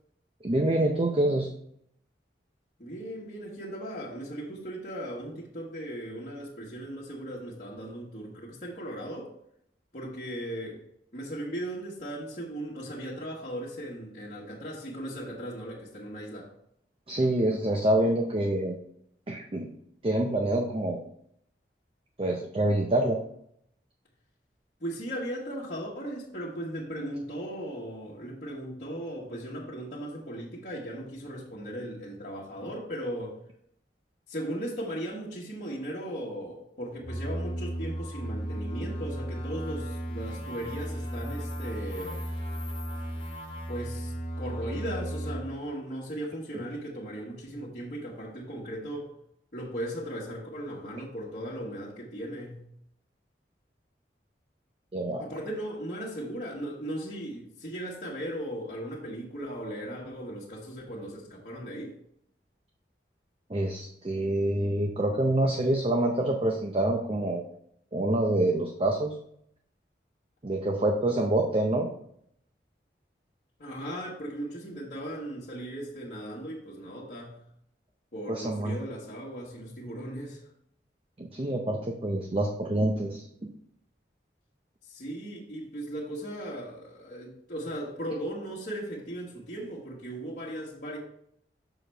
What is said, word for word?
Bien, bien, ¿y tú qué haces? Bien, bien, aquí andaba. Me salió justo ahorita un TikTok de una de las prisiones más seguras. Me estaban dando un tour. Creo que está en Colorado. Porque me salió un video donde están, según, o sea, había trabajadores en, en Alcatraz. Sí conoces Alcatraz, ¿no? La que está en una isla. Sí, este, estaba viendo que tienen planeado como, pues, rehabilitarla. Pues sí, había trabajadores, pero pues le preguntó, le preguntó, pues ya una pregunta más de política y ya no quiso responder el, el trabajador, pero según les tomaría muchísimo dinero porque pues lleva mucho tiempo sin mantenimiento, o sea que todos los las tuberías están este pues corroídas, o sea, no no sería funcional y que tomaría muchísimo tiempo y que aparte el concreto lo puedes atravesar con la mano por toda la humedad que tiene. Ya. Aparte no no era segura, no, no sé si, si llegaste a ver o alguna película o leer algo de los casos de cuando se escaparon de ahí. Este, creo que en una serie solamente representaron como uno de los casos de que fue pues en bote, ¿no? Ajá, porque muchos intentaban salir este nadando y pues nada, por Pues lo frío de en- las aguas y los tiburones. sí, aparte pues las corrientes. Sí, y pues la cosa, eh, o sea, probó no ser efectiva en su tiempo, porque hubo varias, varias.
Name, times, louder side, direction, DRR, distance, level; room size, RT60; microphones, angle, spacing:
voice 1, 0.4-1.5 17.1-18.8 19.3-19.7 20.0-21.0 22.2-23.2 54.9-55.2 63.5-67.4 67.9-69.2 70.4-71.9 78.3-78.8 81.2-83.5, right 1 dB, 30° right, 3 dB, 0.6 m, -26 dB
voice 2, 2.8-9.3 9.9-10.8 11.1-16.5 24.8-33.3 34.3-42.2 43.7-49.1 49.5-52.6 55.2-61.9 73.6-77.4 78.1-80.4 84.8-91.0, right 1 dB, 50° left, -8 dB, 1.5 m, -37 dB
sound 1, 37.0-45.4, equal, 30° left, 1.4 m, -35 dB
6.9 x 5.8 x 3.4 m, 0.71 s
head